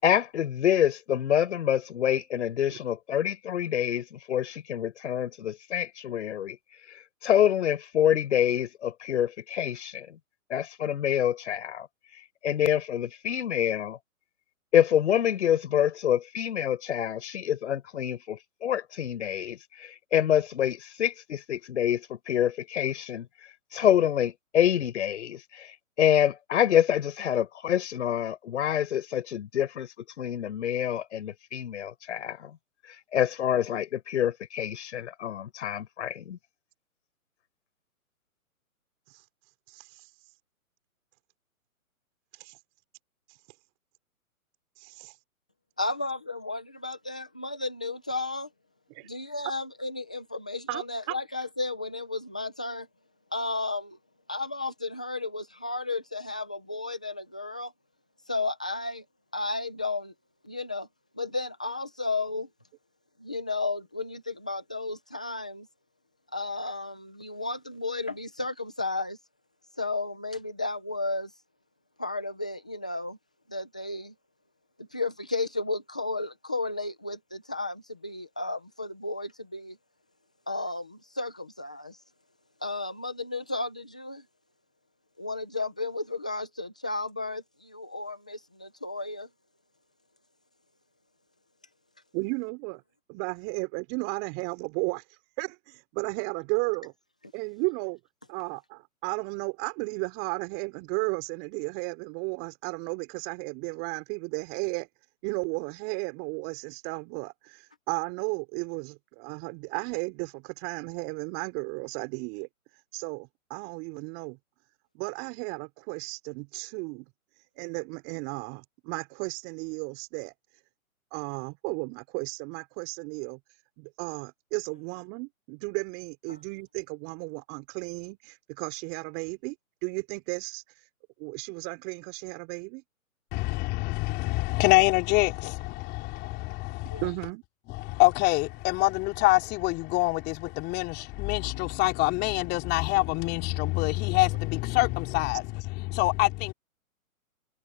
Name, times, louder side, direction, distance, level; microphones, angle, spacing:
voice 1, 0.0-6.6 7.2-10.2 10.5-11.9 12.4-14.0 14.7-23.3 23.7-25.7 26.0-29.9 30.2-32.5 33.1-36.4, left 10 dB, 55° left, 5.8 m, -26 dB
voice 2, 39.7-40.3 42.3-42.6 43.3-43.4 44.8-45.2 48.9-49.1 50.7-51.2 92.1-92.8 93.1-96.9 97.3-98.0 98.3-104.9 105.2-112.5 112.9-114.4 114.9-117.1 117.4-120.3 121.1-129.6 129.8-130.9 131.2-132.8 137.0-137.4, right 31 dB, 25° right, 4.2 m, -34 dB
voice 3, 45.8-48.5 49.0-52.9 53.3-54.0 54.3-57.7 58.3-59.0 59.3-60.1 60.4-60.9 61.1-62.5 63.2-65.7 66.3-69.2 69.8-71.3 72.0-73.2 73.5-74.1 74.8-79.8 80.5-82.0 82.6-84.2 85.2-89.3 126.3-126.4 136.9-137.0, left 3 dB, 5° left, 0.4 m, -33 dB
voice 4, 133.3-137.0 137.7-145.4 145.8-146.5, left 22 dB, 25° left, 4.1 m, -25 dB
hypercardioid pair, 140°, 43 cm